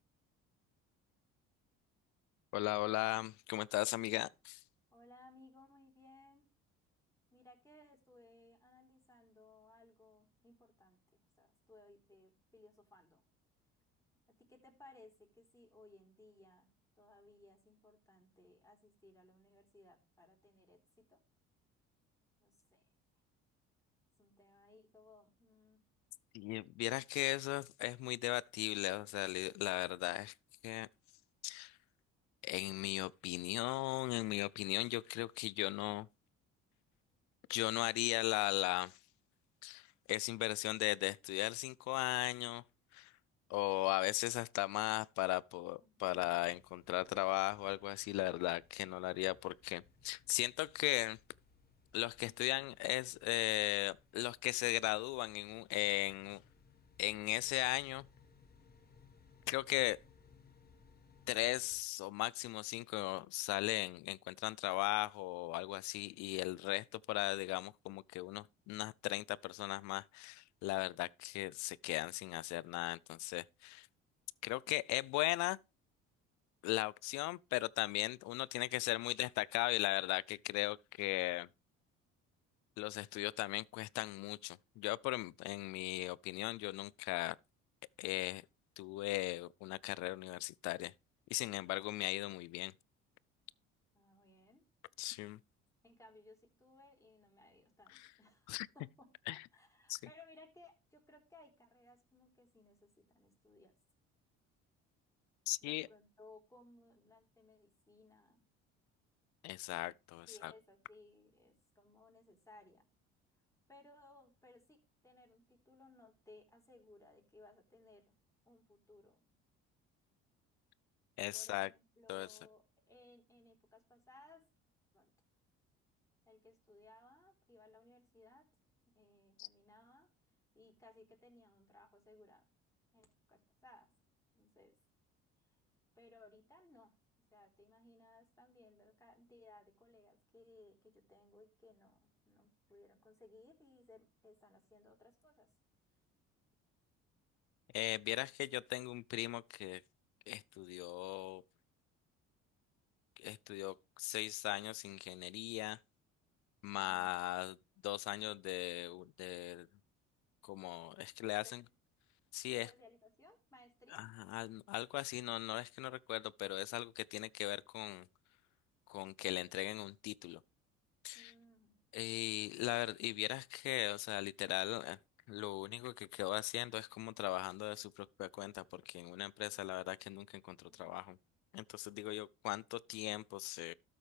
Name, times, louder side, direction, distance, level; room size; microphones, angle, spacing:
voice 1, 2.5-4.6 26.3-30.3 30.6-30.9 31.4-31.8 32.4-36.1 37.5-39.0 39.6-42.6 42.9-43.1 43.5-51.2 51.9-56.4 57.0-58.0 59.5-60.0 61.3-73.9 74.4-75.6 76.6-81.5 82.8-87.4 88.0-88.4 88.8-90.9 91.3-92.7 95.0-95.4 98.5-98.7 99.3-99.4 99.9-100.0 105.5-105.9 109.4-110.5 121.2-121.7 122.1-122.4 129.4-129.5 147.7-149.8 150.3-151.4 153.2-155.8 156.6-157.6 157.8-159.7 160.4-161.6 162.3-162.7 163.9-168.1 168.9-170.4 171.0-171.3 171.9-175.0 175.3-181.2 181.5-183.7, left 20 dB, 70° left, 0.5 m, -38 dB
voice 2, 4.9-6.5 7.3-13.2 14.2-16.7 17.0-21.2 22.4-22.8 24.2-25.8 45.8-46.2 93.9-94.6 95.8-103.7 105.6-108.5 110.3-112.9 113.7-118.1 118.4-119.3 121.3-124.4 124.9-125.1 126.3-128.5 128.9-130.1 130.5-132.5 132.9-133.9 134.3-134.8 135.9-136.9 137.3-145.5 161.4-161.6 162.5-164.0 171.1-171.8, left 2 dB, 10° left, 4.1 m, -63 dB
sound 1, 46.2-61.8, left 5 dB, 30° left, 1.7 m, -66 dB
13.0 x 7.7 x 3.3 m
supercardioid pair, 80°, 29 cm